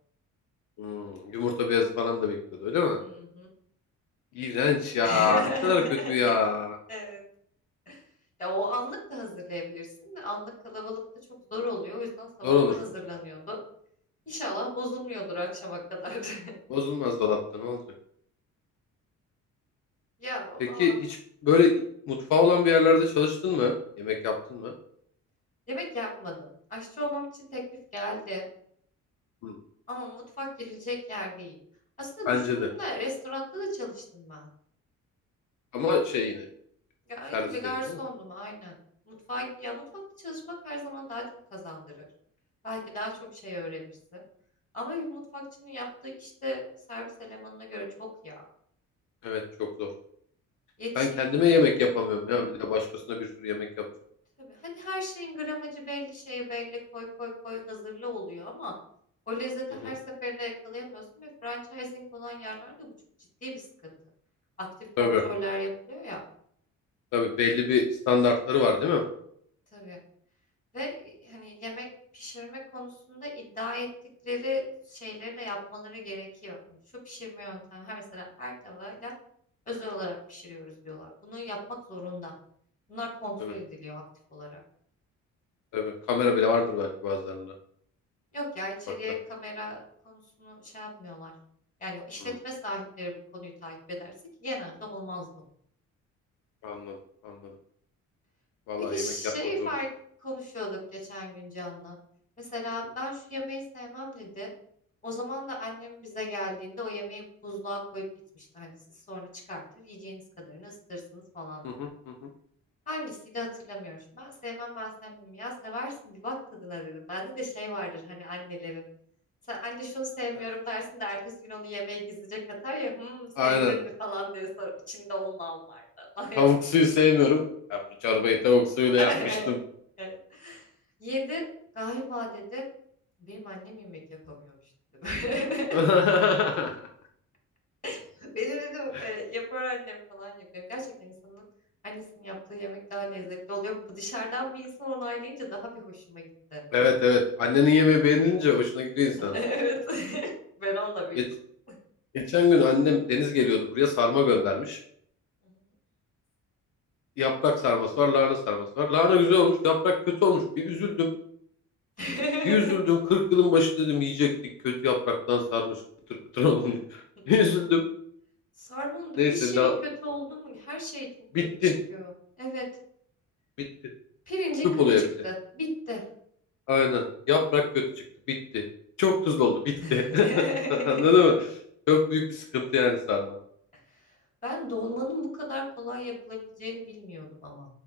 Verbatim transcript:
Hımm, yumurta beyazı falan da bekliyordu, öyle mi? Hı hı. İğrenç ya, ne kadar kötü ya. Evet. Ya, o anlık da hazırlayabilirsin de anlık kalabalıkta çok zor oluyor. O yüzden Zor sabahtan olur. hazırlanıyordu. İnşallah bozulmuyordur akşama kadar. Bozulmaz dolapta, ne olacak? Ya, Peki, o hiç böyle i mutfağı olan bir yerlerde çalıştın mı? Yemek yaptın mı? yemek yapmadım. Aşçı olmam için teklif geldi Hımm. ama mutfak girilecek yer değil. Aslında Bence de. düşündüm de restoranda da çalıştım ben. Ama şey yine, Ya, öyle bir servisteydin, değil mi? garsondum, aynen. Mutfağa ya, mutfakta çalışmak her zaman daha çok kazandırır. Belki daha çok şey öğrenirsin ama bir mutfakçının yaptığı iş de servis elemanına göre çok ya. Evet, çok zor. Ben kendime Yetişkinler yemek yapamıyorum ya, bir de başkasına bir sürü yemek yapacağım. Tabii, hani, her şeyin gramajı belli, şeyi belli, koy, koy, koy, hazırla oluyor ama o Hı lezzeti her hı. seferinde yakalayamıyorsun ve franchising olan yerlerde bu çok ciddi bir sıkıntı. Aktif Tabii, kontroller yapılıyor ya. tabii belli bir standartları var, değil mi? Tabii. Ve, hani, yemek pişirme konusunda iddia ettikleri şeyleri de yapmaları gerekiyor. Hani, şu pişirme yöntemi, ha, mesela her tavayla özel olarak pişiriyoruz diyorlar. Bunu yapmak zorunda. Bunlar kontrol Evet, ediliyor aktif olarak. tabii. Kamera bile vardır belki bazılarında Yok ya, içeriye mutfakta. kamera konusunu şey yapmıyorlar. Yani o Hımm, işletme sahipleri bu konuyu takip ederse ki genelde olmaz bu. anladım, anladım. Vallahi Peki yemek yapmak şeyi zor iş. fark konuşuyorduk geçen gün Can'la. Mesela ben şu yemeği sevmem dedi. O zaman da annem bize geldiğinde o yemeği buzluğa koyup gitmişti. Hani siz sonra çıkartır yiyeceğiniz kadarını ısıtırsınız falan Hı diye. hı, hı hı. Hangisiydi hatırlamıyorum şimdi. Ben sevmem ben sevmem. Ya seversin bir bak tadına dedim. Bende de şey vardır hani annelerin. Sen anne şunu sevmiyorum dersin de ertesi gün onu yemeğe gizlice katar ya. Hımm Aynen. sevdin mi falan diye sonra içinde o mal vardı. Tavuk suyu sevmiyorum. "Ya, bu çorbayı tavuk suyuyla Evet, yapmıştım." evet. Yedi, galiba dedi, benim annem yemek yapamıyormuş dedi. Benim dedim, eee, yapar annem falan yapıyor. Gerçekten insanın annesinin yaptığı yemek daha lezzetli oluyor. Bu dışarıdan bir insan onaylayınca daha bir hoşuma gitti. Evet, evet. Annenin yemeği beğenilince hoşuna gidiyor insanın. Evet. Ben onunla Geç büyüdüm. geçen gün annem Deniz geliyordu buraya, sarma göndermiş. Hı hı. Yaprak sarması var, lahana sarması var. Lahana güzel olmuş, yaprak kötü olmuş. Bir üzüldüm, bir üzüldüm. kırk yılın başı dedim yiyecektik, kötü yapraktan sarmış, kıtır kıtır olmuş. Bir üzüldüm. Sarmanın bir Neyse şeyi na kötü oldu mu her şey çok kötü bitti, çıkıyor. Evet. bitti. Pirinci Çöp kötü oluyor hepsi. çıktı. Bitti. Aynen. Yaprak kötü çıktı, bitti. Çok tuzlu oldu, bitti. Anladın mı? Çok büyük bir sıkıntı yani sarma. Ben dolmanın bu kadar kolay yapılabileceğini bilmiyordum ama.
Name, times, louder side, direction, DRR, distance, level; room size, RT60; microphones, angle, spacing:
voice 1, 0.8-3.0 4.4-5.8 6.1-6.8 12.4-12.8 16.7-17.8 20.8-21.1 21.4-21.7 22.1-24.7 29.4-29.6 32.3-32.7 35.7-36.5 37.3-37.5 49.2-49.9 51.0-53.7 65.0-65.2 67.1-69.0 83.4-83.5 85.7-87.5 96.6-96.9 97.2-97.3 98.7-99.0 99.6-99.7 111.6-112.1 123.4-123.7 126.4-127.4 127.7-129.5 135.7-136.7 138.9-139.1 146.7-149.3 151.2-151.3 152.1-154.8 157.2-160.0 160.2-161.1 162.4-164.3 164.6-165.8 166.3-167.0 167.3-167.8 169.2-169.7 171.3-171.7 174.8-175.0 176.7-177.8 178.3-178.6 179.0-180.4 180.7-181.3 181.9-183.4, left 5 dB, 80° left, 3 dB, 0.5 m, -24 dB
voice 2, 3.0-3.5 5.0-6.3 6.9-7.2 7.9-8.0 8.4-11.0 11.5-13.6 14.3-16.5 20.2-20.9 25.7-27.6 27.9-28.4 29.9-31.6 32.0-34.5 37.1-38.7 39.1-39.8 40.2-41.2 41.5-42.0 42.6-44.2 44.7-48.3 50.8-51.5 54.4-58.7 59.3-62.9 63.4-63.9 64.6-64.7 65.0-66.2 69.7-70.0 70.7-71.9 72.1-73.9 74.2-74.6 74.9-76.8 77.0-79.1 79.7-82.3 82.9-84.0 84.3-84.6 88.3-91.3 91.8-94.1 94.4-95.3 98.8-99.9 100.2-102.0 102.4-104.5 105.0-108.0 108.3-108.8 109.1-111.8 112.9-118.8 119.5-126.5 129.0-129.5 130.0-130.7 131.0-131.4 131.7-132.7 133.2-134.5 135.0-135.8 137.8-141.4 141.8-146.6 149.1-150.3 150.6-151.2 151.7-151.8 155.4-155.6 162.0-162.7 168.6-171.1 171.6-172.1 172.4-172.7 174.3-176.0 179.8-181.0 184.4-187.7, left 1 dB, 25° left, 0 dB, 1.7 m, -36 dB
6.7 x 2.4 x 2.2 m, 0.64 s
cardioid pair, 90°, 30 cm